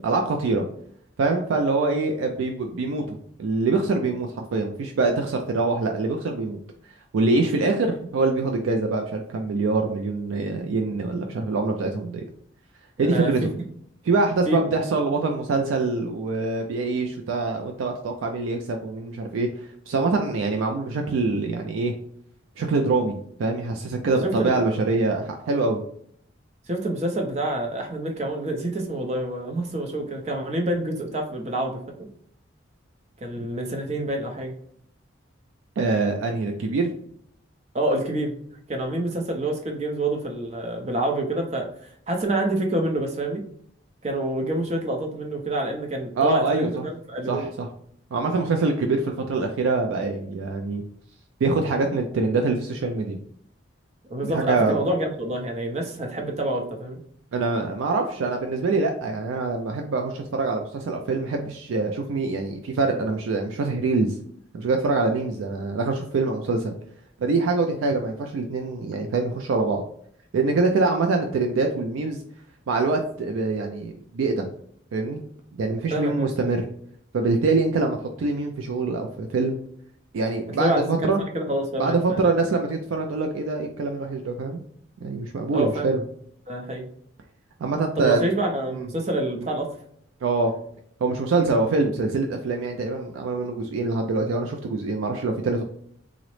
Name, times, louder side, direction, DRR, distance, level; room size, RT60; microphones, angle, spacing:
voice 1, 0.0-0.6 1.2-6.6 7.1-12.2 13.0-13.4 14.1-19.5 19.9-21.9 22.6-25.8 33.4-33.5 35.8-36.9 46.2-46.8 47.3-47.7 48.1-50.8 51.4-53.2 54.2-54.8 57.3-64.2 64.5-66.7 67.2-69.8 70.3-72.2 72.7-74.5 74.9-75.2 75.6-76.6 77.1-79.6 80.1-81.2 81.8-84.6 85.0-86.0 87.6-88.2 88.7-88.9 90.2-90.5 91.0-95.6, right 3 dB, 85° right, 3 dB, 0.4 m, -24 dB
voice 2, 13.0-13.5 14.5-14.7 24.1-24.6 26.7-31.8 33.2-34.5 37.7-38.3 38.7-41.7 42.1-43.4 44.0-47.4 54.1-57.0 75.9-76.3 80.5-82.3 85.5-85.9 86.5-86.8 88.0-89.7, right 1 dB, 35° right, 2 dB, 0.5 m, -27 dB
3.7 x 2.0 x 3.1 m, 0.65 s
head